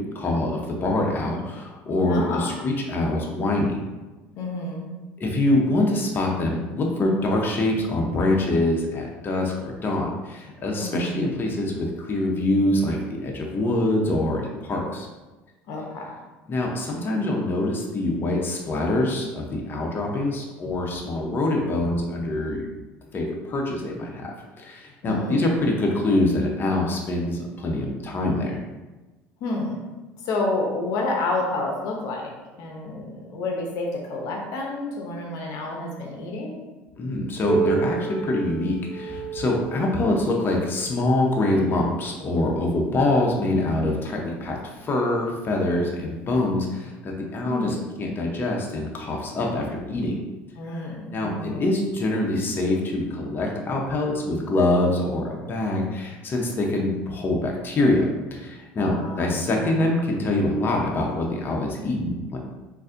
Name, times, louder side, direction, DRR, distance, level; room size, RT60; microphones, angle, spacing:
voice 1, 0.0-3.8 5.2-15.1 16.5-22.6 23.1-28.5 37.0-50.1 50.7-58.1 58.3-62.4, left 2 dB, 35° left, -1 dB, 0.7 m, -25 dB
voice 2, 2.0-2.5 4.4-4.9 10.8-11.3 15.7-16.2 25.0-25.7 29.4-29.8 30.2-32.3 32.6-36.6 47.4-47.8 50.6-51.6 58.8-59.9, left 2 dB, 65° left, 0 dB, 0.6 m, -29 dB
Piano, 37.5-42.8 43.7-43.8 44.3-44.4 45.1-45.2 46.3-46.4, right 6 dB, 25° right, 0.7 m, -31 dB
3.9 x 2.6 x 2.5 m, 1.2 s
supercardioid pair, 85°, 6 cm